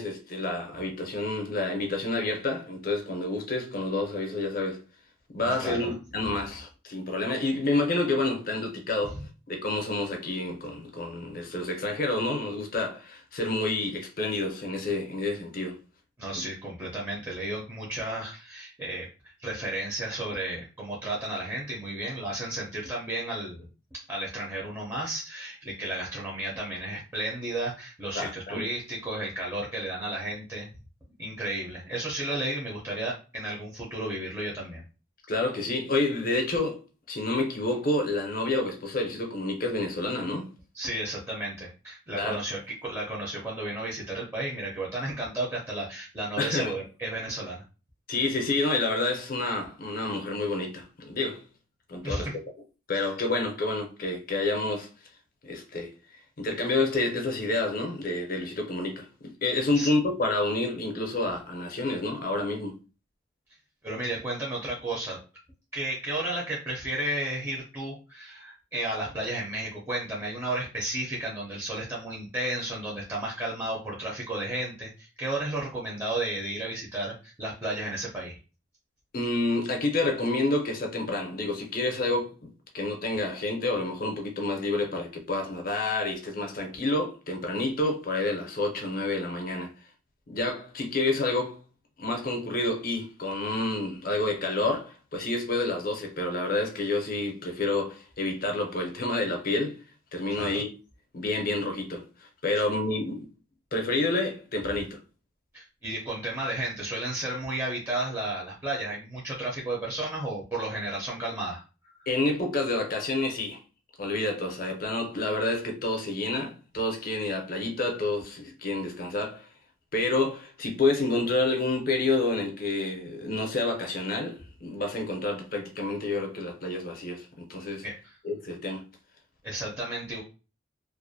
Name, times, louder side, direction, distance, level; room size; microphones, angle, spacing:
voice 1, 0.0-4.8 5.3-9.2 9.5-15.8 28.1-28.6 35.3-36.8 37.1-40.5 42.1-42.4 46.4-46.7 48.1-51.4 51.9-52.3 52.9-54.9 55.5-55.9 56.4-62.7 79.1-82.5 82.7-89.7 90.3-91.6 92.0-99.8 100.1-100.7 101.1-102.0 102.4-103.2 103.7-105.0 112.1-113.6 114.0-119.5 119.9-127.8 128.2-128.8, left 2 dB, 45° left, 0.5 m, -29 dB
voice 2, 5.4-5.9 16.2-30.7 31.2-34.8 40.7-47.6 52.0-52.3 52.9-53.1 59.7-59.9 63.8-65.2 65.7-78.4 100.3-100.6 102.5-102.7 105.5-111.6 127.8-128.2 129.4-130.2, right 1 dB, 15° right, 0.5 m, -33 dB
2.4 x 2.1 x 2.6 m
head